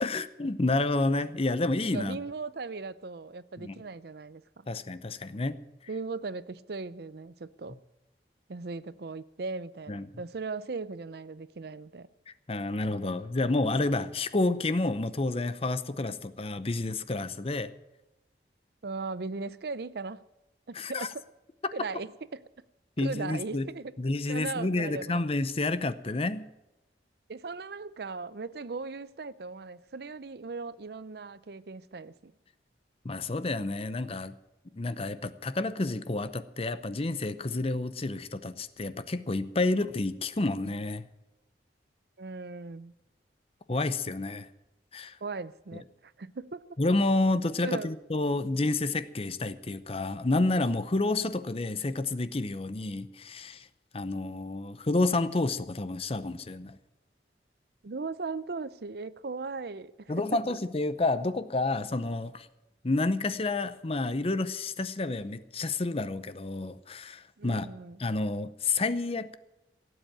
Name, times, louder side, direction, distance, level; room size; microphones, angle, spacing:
voice 1, 0.0-2.2 3.6-3.8 4.7-5.6 9.9-10.1 12.5-17.7 20.7-21.1 23.0-23.7 24.0-26.5 33.0-34.3 34.7-41.0 43.7-44.5 44.9-45.2 45.7-45.8 46.8-53.7 53.9-56.8 60.1-62.5 62.8-67.7 68.0-69.4, left 2 dB, 35° left, 0.7 m, -29 dB
voice 2, 1.9-4.7 5.9-7.8 8.5-12.1 18.8-20.2 20.7-21.1 21.7-22.4 23.0-23.9 24.3-25.2 27.3-32.3 42.2-43.0 45.2-46.6 47.6-47.9 57.8-60.1 60.5-60.6 67.4-68.0, right 4 dB, 60° right, 0.6 m, -38 dB
17.0 x 7.9 x 8.8 m
head